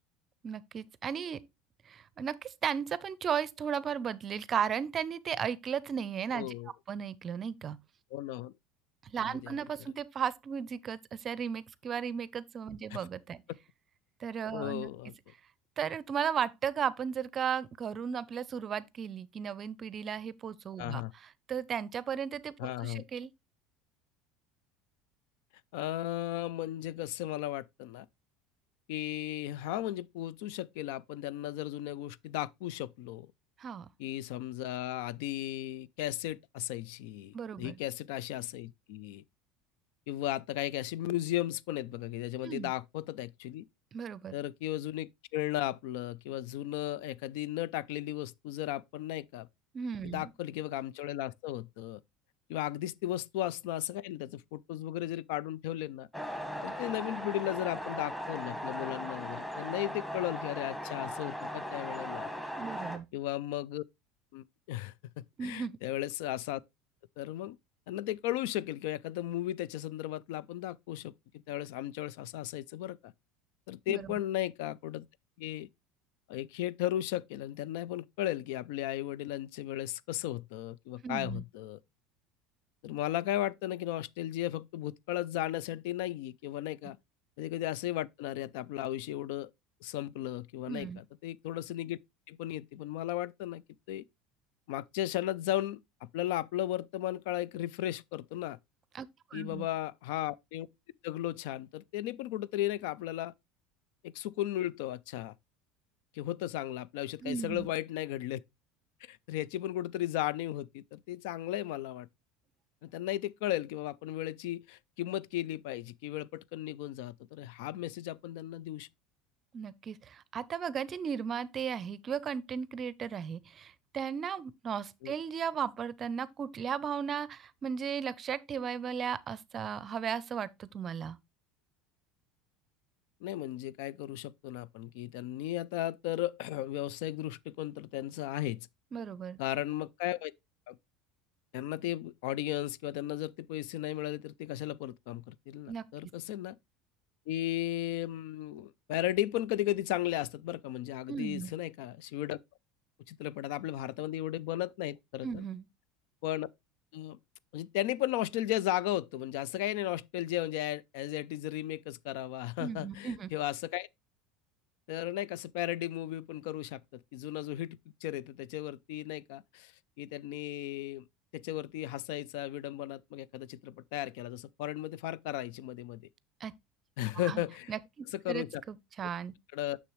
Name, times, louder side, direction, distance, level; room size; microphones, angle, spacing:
voice 1, 0.4-1.4 1.9-6.5 6.9-7.8 9.0-13.4 14.2-14.9 15.8-23.3 33.6-33.9 37.3-37.8 42.4-42.7 43.9-44.3 49.7-50.3 62.6-63.1 65.4-65.8 73.9-74.1 81.0-81.4 90.7-91.0 98.9-99.7 107.2-107.7 119.5-131.2 138.9-139.4 145.7-145.8 151.1-151.5 155.2-155.7 162.6-163.3 176.4-176.5 177.2-177.4 177.7-179.3, right 7 dB, 30° right, 0.5 m, -35 dB
voice 2, 6.3-6.7 8.1-8.5 9.4-9.5 14.5-15.1 20.8-21.1 22.6-23.0 25.7-28.1 28.9-33.3 34.0-39.2 40.1-43.6 44.3-49.5 50.0-52.0 52.5-56.1 56.6-62.3 63.1-63.8 64.3-64.9 65.4-66.6 67.2-67.6 67.9-71.1 71.5-73.1 73.7-75.0 75.4-75.7 76.3-81.8 82.8-87.0 87.4-89.5 89.8-92.0 92.3-93.6 93.9-94.0 94.7-98.6 99.3-100.7 101.0-103.3 104.0-105.3 106.1-108.4 109.0-112.1 112.8-118.9 125.0-125.1 133.2-138.7 139.4-140.3 140.7-140.8 141.5-146.6 147.3-152.4 153.1-155.4 156.2-156.5 156.9-157.2 157.5-163.9 164.9-169.7 170.0-171.0 171.3-176.1 177.0-177.7 178.1-178.6 179.5-179.8, left 14 dB, 80° left, 0.4 m, -35 dB
sound 1, 56.1-63.0, equal, 5° left, 1.4 m, -38 dB
6.8 x 6.3 x 3.1 m
supercardioid pair, 135°, 0 cm